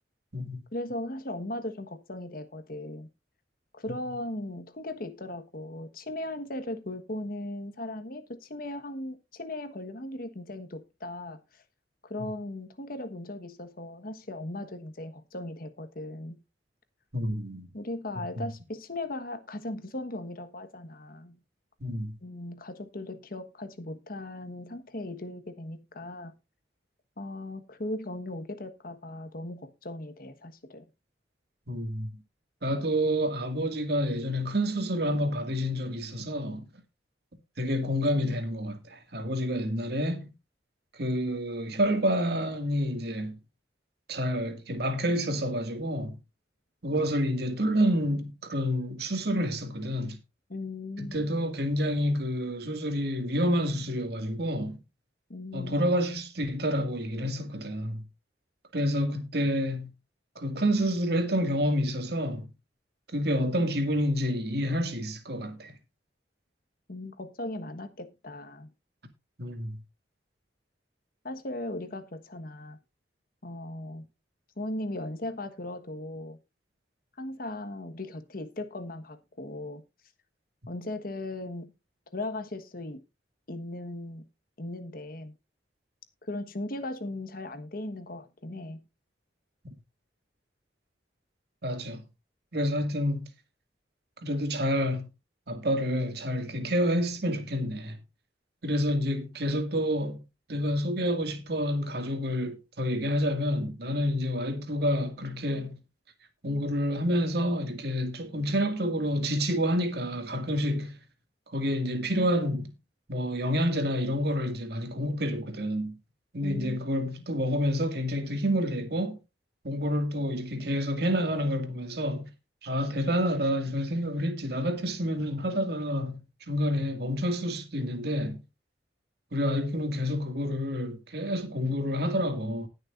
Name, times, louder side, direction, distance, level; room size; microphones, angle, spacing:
voice 1, 0.7-3.1 3.7-11.6 12.0-16.4 17.7-21.4 22.2-26.3 27.2-30.8 50.5-51.2 55.3-55.9 66.9-68.7 71.2-72.8 73.4-74.0 74.6-76.4 77.2-79.8 80.7-81.7 82.1-83.0 83.5-84.3 84.6-85.3 86.2-88.8 116.4-116.8, left 1 dB, 55° left, 1.4 m, -38 dB
voice 2, 17.1-17.7 18.4-18.5 21.8-22.1 31.7-32.1 32.6-36.7 37.6-40.3 41.0-43.4 44.1-46.2 46.8-50.2 51.0-54.8 55.5-58.0 58.7-59.9 60.4-62.4 63.1-65.7 69.4-69.8 91.6-92.0 92.5-93.3 94.2-95.1 95.5-98.0 98.6-100.2 100.5-105.8 106.4-110.9 111.5-112.7 113.1-116.0 116.3-119.2 119.6-122.3 122.6-126.2 126.5-128.4 129.3-132.7, equal, 65° right, 2.2 m, -28 dB
19.5 x 6.5 x 2.6 m
head